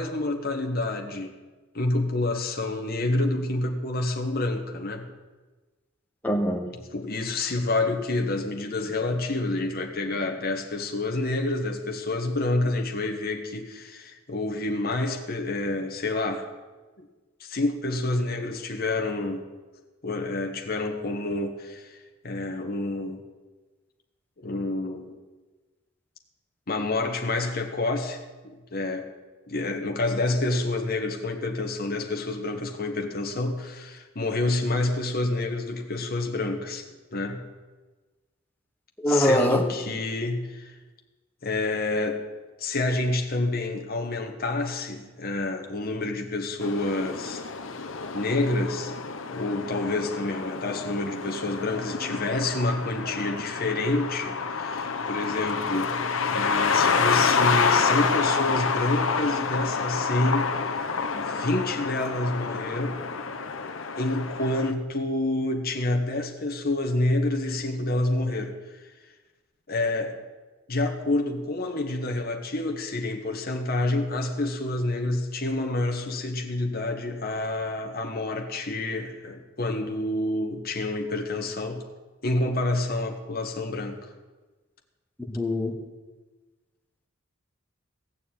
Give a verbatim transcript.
mais mortalidade em população negra do que em população branca, né? Uhum. Isso se vale o quê? Das medidas relativas. A gente vai pegar dez pessoas negras, dez pessoas brancas, a gente vai ver que houve mais, é, sei lá, cinco pessoas negras tiveram, é, tiveram como é, um, um, uma morte mais precoce. É, no caso, dez pessoas negras com hipertensão, dez pessoas brancas com hipertensão, morreu-se mais pessoas negras do que pessoas brancas, né? Uhum. Sendo que é, se a gente também aumentasse é, o número de pessoas negras, ou talvez também aumentasse o número de pessoas brancas e tivesse uma quantia diferente, por exemplo, é, se fosse cem pessoas brancas e dessas cem, vinte delas morreram, enquanto tinha dez pessoas negras e cinco delas morreram. É, de acordo com a medida relativa, que seria em porcentagem, as pessoas negras tinham uma maior suscetibilidade à, à morte quando tinham hipertensão em comparação à população branca. Uhum.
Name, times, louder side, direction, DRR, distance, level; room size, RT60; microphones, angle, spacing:
voice 1, 0.0-1.3 1.7-5.1 6.9-16.5 17.0-17.1 17.4-19.5 20.0-22.0 22.2-23.2 24.4-25.2 26.7-29.1 29.5-36.8 37.1-37.5 39.1-40.8 41.4-42.3 42.6-47.4 48.1-49.0 49.3-55.9 56.3-60.8 61.1-63.0 64.0-68.8 69.7-70.2 70.7-81.8 82.2-84.1, left 2 dB, 50° left, 3 dB, 1.3 m, -28 dB
voice 2, 6.2-6.7 39.0-39.7 85.3-85.8, equal, 10° left, 3 dB, 1.4 m, -23 dB
sound 1, 46.6-64.7, left 5 dB, 80° left, 1.0 m, -28 dB
16.0 x 7.0 x 8.7 m, 1.3 s
head